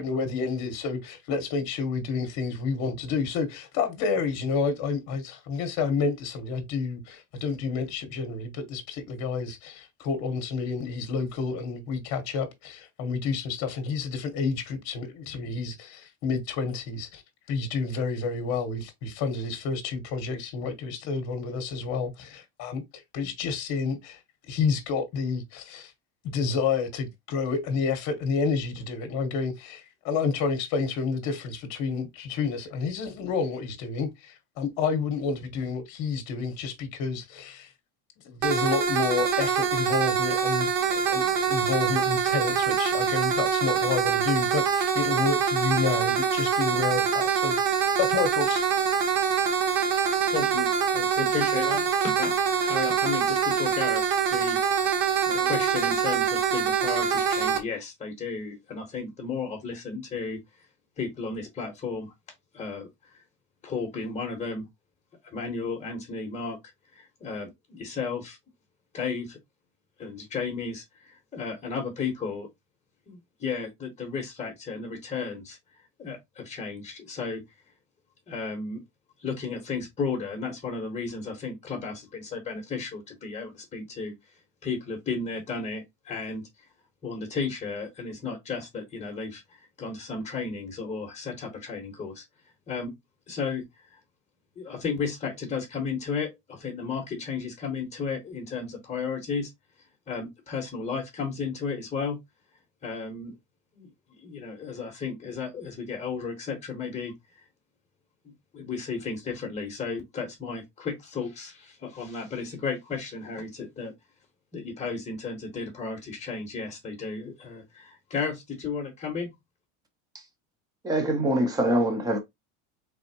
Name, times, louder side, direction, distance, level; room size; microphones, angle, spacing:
voice 1, 0.0-17.2 17.5-24.2 24.5-25.9 26.2-37.7 38.2-47.6 48.0-48.6, left 5 dB, 40° left, 1.0 m, -29 dB
sound 1, 38.4-57.6, right 7 dB, 85° right, 1.2 m, -25 dB
voice 2, 50.3-54.6 55.2-60.4 61.0-62.1 62.5-63.2 63.6-64.7 65.2-66.6 66.9-68.4 68.9-69.4 70.0-72.5 73.1-75.6 76.0-77.4 78.3-78.8 79.2-84.1 84.6-86.5 87.0-92.2 92.7-92.9 93.3-94.0 94.6-99.5 100.1-102.2 102.8-103.4 103.7-103.9 104.2-107.1 108.2-113.9 114.5-119.3, left 5 dB, 15° left, 1.1 m, -34 dB
voice 3, 120.8-122.2, right 1 dB, 10° right, 0.7 m, -24 dB
4.1 x 3.4 x 2.8 m
cardioid pair, 165°, 40 cm